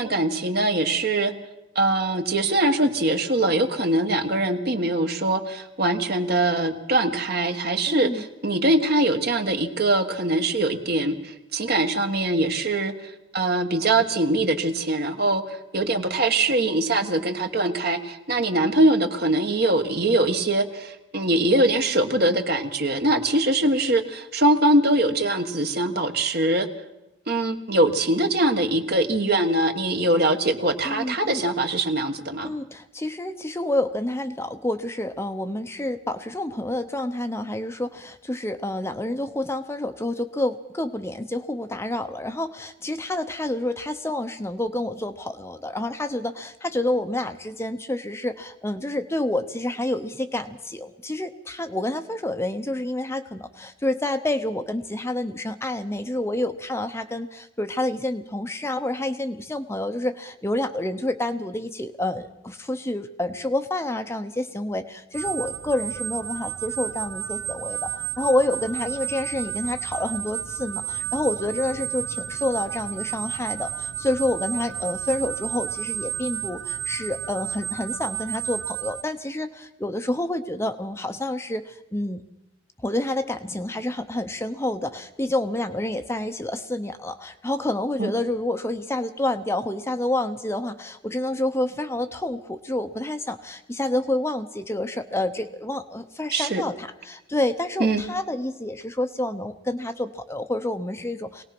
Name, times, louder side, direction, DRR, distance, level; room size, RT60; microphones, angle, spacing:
voice 1, 0.0-1.3 1.7-12.9 13.3-26.7 27.3-32.5 88.0-88.1 96.3-96.6 97.8-98.0, right 2 dB, 55° right, 6 dB, 1.5 m, -22 dB
voice 2, 7.9-8.2 30.8-31.4 32.4-82.2 82.8-101.4, left 1 dB, 15° left, 8 dB, 0.7 m, -28 dB
sound 1, 65.1-79.0, right 11 dB, 75° right, 0.8 m, -32 dB
23.5 x 18.5 x 6.0 m, 0.95 s
head